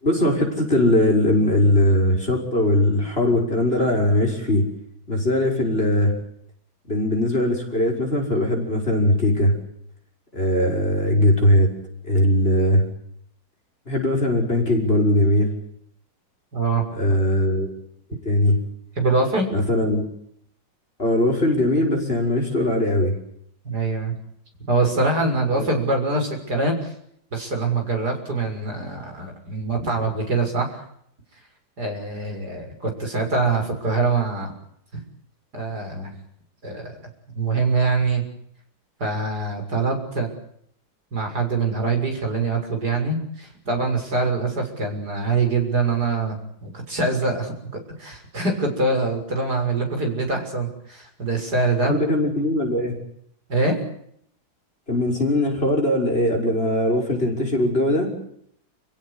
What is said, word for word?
بص، هو في حتة ال- ال- الشطة والحار والكلام ده، لا أنا ماشي فيه. بس أنا في ال بن- بالنسبة للسكريات مثلا، فبحب مثلا كيكة، آه، الجاتوهات، ال- بحب مثلا البان كيك برضو جميل. اه. آه، إيه تاني؟ تحب الوافل؟ مثلا اه الوافل جميل، بس يعني ماليش تقول عليه قوي. ايوه. هو الصراحة ان الوافل برضه نفس الكلام، بس لما جربته من آه، من مطعم قبل كده، صح؟ آه كنت ساعتها في القاهرة مع آه آه المهم يعني، فطلبت مع حد من قرايبي خلاني اطلب يعني. طبعا السعر للاسف كان عالي جدا، انا ما كنتش عايز أ- كنت قلت لهم هعمل لكم في البيت احسن، وده السعر الحوار ده ده. كان من سنين ولا ايه؟ ايه. كان من سنين الحوار ده ولا ايه، قبل ما الوافل تنتشر والجو ده؟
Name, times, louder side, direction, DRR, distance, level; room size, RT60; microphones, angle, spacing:
voice 1, 0.0-4.7 5.1-6.1 6.9-9.5 10.3-11.7 12.0-12.8 13.9-15.5 17.0-17.7 18.1-18.6 19.5-20.0 21.0-23.2 25.5-25.7 51.8-53.0 54.9-58.1, left 1 dB, 30° left, 2 dB, 6.6 m, -20 dB
voice 2, 16.5-17.2 19.0-19.5 23.7-24.1 24.7-26.9 27.3-30.8 31.8-34.5 35.5-36.1 36.6-36.9 37.4-38.2 39.0-40.3 41.1-51.9 53.5-53.8, right 3 dB, 60° right, 4 dB, 7.1 m, -24 dB
29.5 x 17.0 x 10.0 m, 0.70 s
omnidirectional pair, 1.9 m